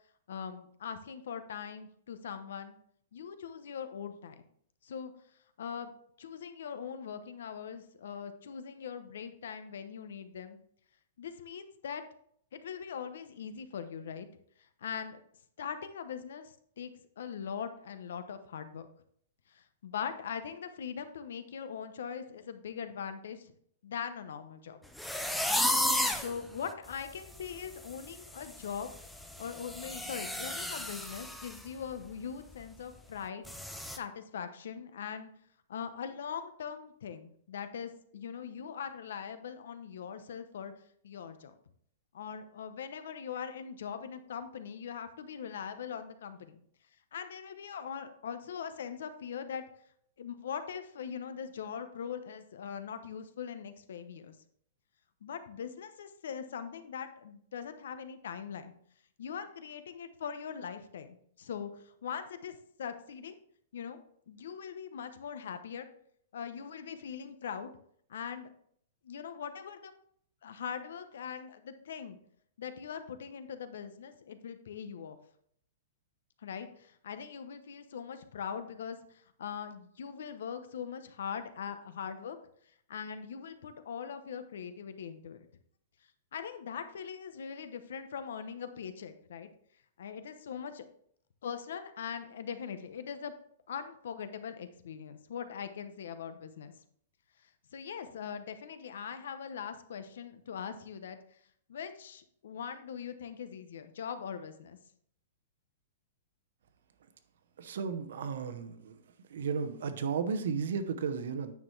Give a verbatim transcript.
um, asking for time to someone, you choose your own time. So uh, choosing your own working hours, uh, choosing your break time when you need them, this means that it will be always easy for you, right? And starting a business takes a lot and lot of hard work, but I think the freedom to make your own choice is a big advantage than a normal job. So what I can say is owning a job or o- no, sorry, owning a business gives you a huge sense of pride, satisfaction, and uh, a long-term thing. That is, you know, you are reliable on yourself for your job. Or uh, whenever you are in job in a company, you have to be reliable on the company, and there will be a, al- also a sense of fear that um, what if uh, you know this job role is uh, not useful in next five years. But business is uh, something that doesn't have any timeline. You are creating it for your lifetime. So once it is succeeding, you know, you will be much more happier. Uh, you will be feeling proud. And you know, whatever the hard work and the thing that you are putting into the business, it will pay you off, right? I think you will feel so much proud because uh, you will work so much hard uh, hard work, and you will put all of your creativity into it. I think that feeling is really different from earning a paycheck, right? Uh, It is so much personal, and uh, definitely it is a unforgettable experience. What I can say about business. So yes, uh, definitely I have a last question to ask you, that which one do you think is easier, job or business? So, um, you know, a job is easier because, you know,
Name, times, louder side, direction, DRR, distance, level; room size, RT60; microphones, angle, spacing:
voice 1, 0.3-2.8 3.1-4.4 4.8-5.1 5.6-5.9 6.2-10.6 11.2-12.0 12.5-14.3 14.6-15.2 15.6-18.9 19.5-23.5 23.8-24.8 26.2-28.9 29.4-33.5 34.0-35.3 35.7-40.7 41.0-41.5 42.1-46.6 47.1-49.6 50.2-54.4 55.2-58.7 59.2-63.3 63.7-64.0 64.3-65.9 66.3-67.7 68.1-68.5 69.0-69.9 70.4-72.2 72.6-75.2 76.4-82.4 82.9-85.5 86.3-89.5 90.0-90.8 91.4-93.3 93.7-96.7 97.4-101.4 101.7-104.8, left 7 dB, 70° left, 10 dB, 0.8 m, -41 dB
sound 1, 25.0-26.3 26.9-27.0 27.4-27.7 27.9-31.6 31.9-32.1 32.5-32.6 33.4-34.0, left 1 dB, ahead, 0.4 m, -33 dB
voice 2, 107.6-109.0 109.3-111.5, right 6 dB, 65° right, 10 dB, 0.9 m, -34 dB
9.3 x 5.9 x 3.2 m, 0.65 s
hypercardioid pair, 175°, 0 cm